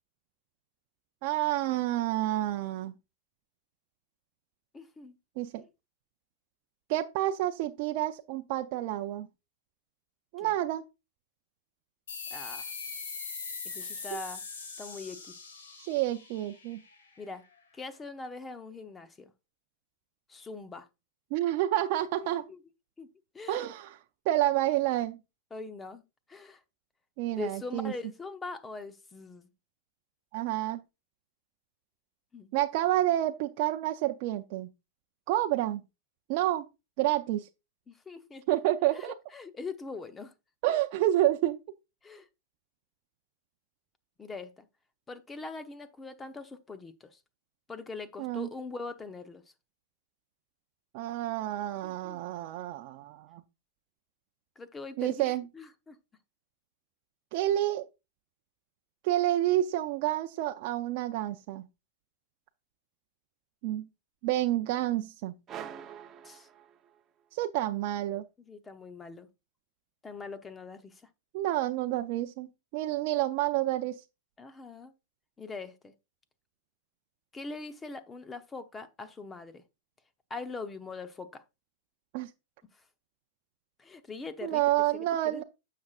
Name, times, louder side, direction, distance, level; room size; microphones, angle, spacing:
voice 1, 1.2-2.9 5.4-5.6 6.9-9.3 10.3-10.8 13.8-14.0 15.8-16.8 21.3-22.4 23.5-24.0 24.3-25.2 27.2-27.9 30.3-30.8 32.5-34.7 35.3-35.8 36.3-36.7 37.0-37.5 38.5-39.1 40.6-41.6 48.2-48.5 50.9-53.4 55.0-55.4 57.3-57.9 59.0-61.6 63.6-63.9 64.2-65.3 67.3-68.2 71.3-74.0 82.1-82.3 84.4-85.4, right 14 dB, 50° right, 0.5 m, -29 dB
voice 2, 4.7-5.2 5.6-5.7 10.4-10.5 12.3-12.7 13.6-14.4 14.8-15.2 17.2-17.4 17.7-19.3 20.3-20.9 22.2-22.6 23.0-23.1 23.3-23.7 25.5-26.0 26.3-26.6 27.3-29.5 32.3-32.5 37.9-38.4 38.9-40.3 42.0-42.3 44.2-44.7 45.1-47.2 47.7-49.4 51.8-52.2 54.6-56.0 66.2-66.5 68.4-69.3 70.0-71.0 74.4-74.9 75.4-75.9 77.3-79.6 80.3-81.4 83.8-84.6 84.9-85.4, left 3 dB, 15° left, 0.8 m, -42 dB
sound 1, 12.1-17.2, left 4 dB, 85° left, 2.9 m, -41 dB
sound 2, 65.5-67.2, right 8 dB, 25° right, 0.9 m, -45 dB
9.3 x 6.7 x 2.4 m
hypercardioid pair, 130°, 0 cm